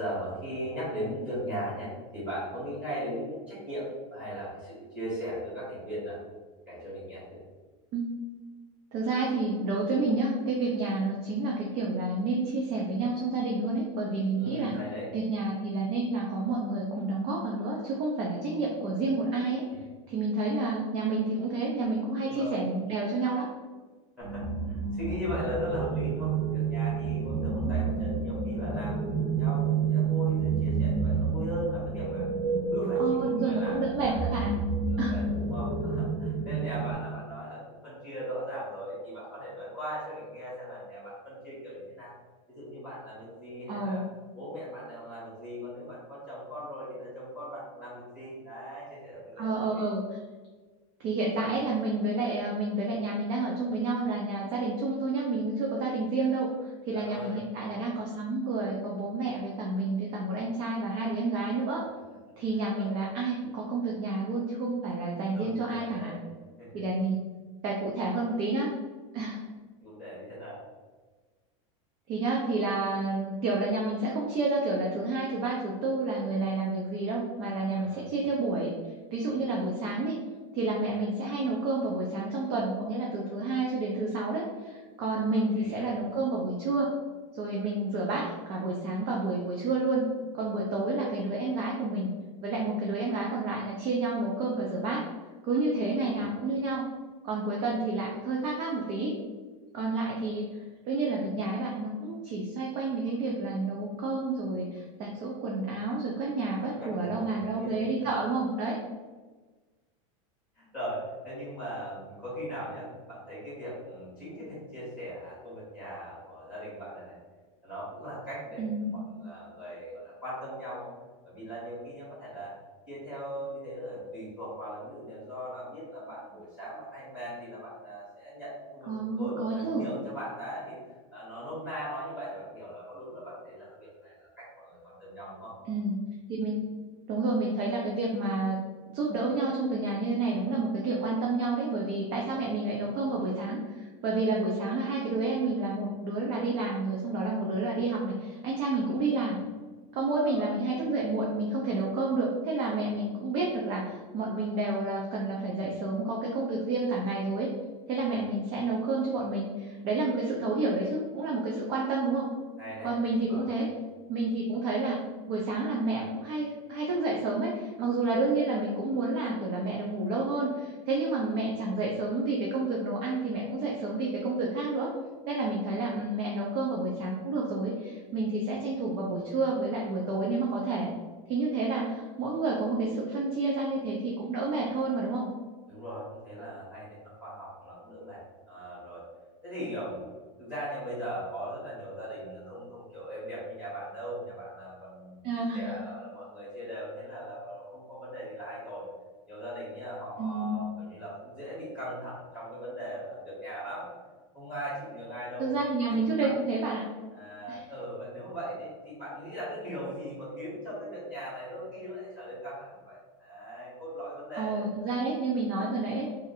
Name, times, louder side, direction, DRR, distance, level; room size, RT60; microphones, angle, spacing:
voice 1, 0.0-6.2 6.7-7.4 14.3-15.1 22.2-22.6 24.2-32.3 32.7-34.2 34.9-42.1 42.5-44.0 44.3-49.8 56.9-57.4 62.7-62.9 65.3-66.2 66.6-66.8 69.8-70.6 77.7-78.1 85.5-85.9 96.1-96.3 106.4-108.1 110.6-117.2 117.6-118.7 118.9-120.9 121.2-122.5 122.9-128.9 129.2-130.8 131.1-135.5 142.3-142.4 142.7-143.0 150.2-150.5 162.6-162.9 163.3-163.5 185.7-188.2 188.5-189.0 189.4-190.0 190.4-198.8 199.3-203.9 204.3-205.5 205.8-206.3 207.1-214.7, equal, 5° right, -9 dB, 1.3 m, -39 dB
voice 2, 8.9-14.7 15.1-19.6 20.1-23.4 33.0-34.5 35.0-35.2 43.7-44.0 49.4-50.0 51.0-56.5 56.9-61.8 62.4-66.1 66.7-67.2 67.6-68.7 69.1-69.4 72.1-78.7 79.1-80.2 80.5-86.9 87.3-90.1 90.3-92.1 92.4-95.0 95.4-96.8 97.2-99.1 99.7-100.4 100.8-108.8 118.6-119.0 128.9-129.9 135.7-136.0 136.3-136.5 137.1-138.6 138.9-149.4 149.9-157.5 157.9-162.3 162.8-163.7 164.1-165.0 165.3-174.9 175.3-180.9 181.3-185.3 195.2-195.7 200.2-200.6 205.4-206.8 207.5-207.6 214.4-216.1, right 3 dB, 30° right, -2 dB, 0.4 m, -30 dB
sound 1, 24.2-36.9, right 5 dB, 55° right, 0.9 m, -29 dB
2.6 x 2.4 x 4.0 m, 1.3 s
supercardioid pair, 175°, 17 cm